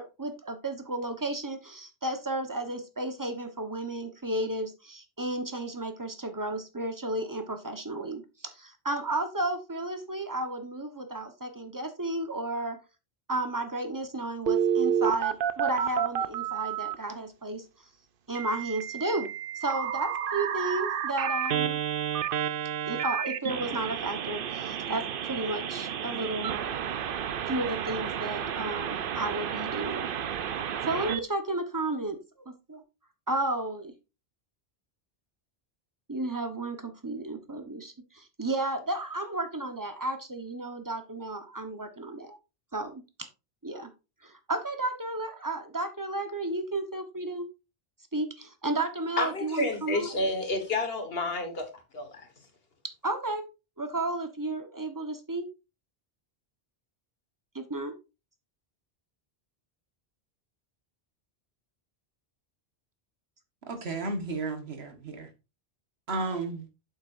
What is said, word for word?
with a physical location that serves as a space haven for women, creatives, and change makers to grow spiritually and professionally. Um, also, fearlessly, I would move without second guessing or um, my greatness, knowing what's inside, what I have on the inside that God has placed in my hands to do. So that's a few things that, um, if, I, if fear was not a factor, that's pretty much a little few of the things that um, I would be doing. So let me check in the comments. What's that? Oh, you have one completed implementation. Yeah, that, I'm working on that. Actually, you know, Doctor Mel, I'm working on that. So, yeah. Okay, Doctor Ale- uh, Doctor Allegra, you can feel free to speak. And Doctor Mel, I'm in transition. If y'all don't mind, go, go last. Okay. Recall if you're able to speak. If not. Okay, I'm here. I'm here. I'm here. Um,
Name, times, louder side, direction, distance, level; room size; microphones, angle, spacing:
voice 1, 0.0-12.8 13.3-17.6 18.3-21.8 22.9-26.6 27.5-30.1 30.8-32.8 33.3-33.9 36.1-42.4 42.7-43.0 43.6-43.9 44.2-47.5 48.1-50.1 53.0-53.4 53.8-55.5 57.5-58.0, right 2 dB, 20° right, 1.1 m, -33 dB
Telephone, 14.5-16.9 18.4-31.2, right 8 dB, 65° right, 0.8 m, -31 dB
voice 2, 49.2-51.7 51.9-52.3, left 2 dB, 70° left, 1.9 m, -30 dB
voice 3, 63.7-65.3 66.1-66.7, right 3 dB, 90° right, 1.8 m, -33 dB
8.6 x 7.4 x 2.6 m
omnidirectional pair, 1.0 m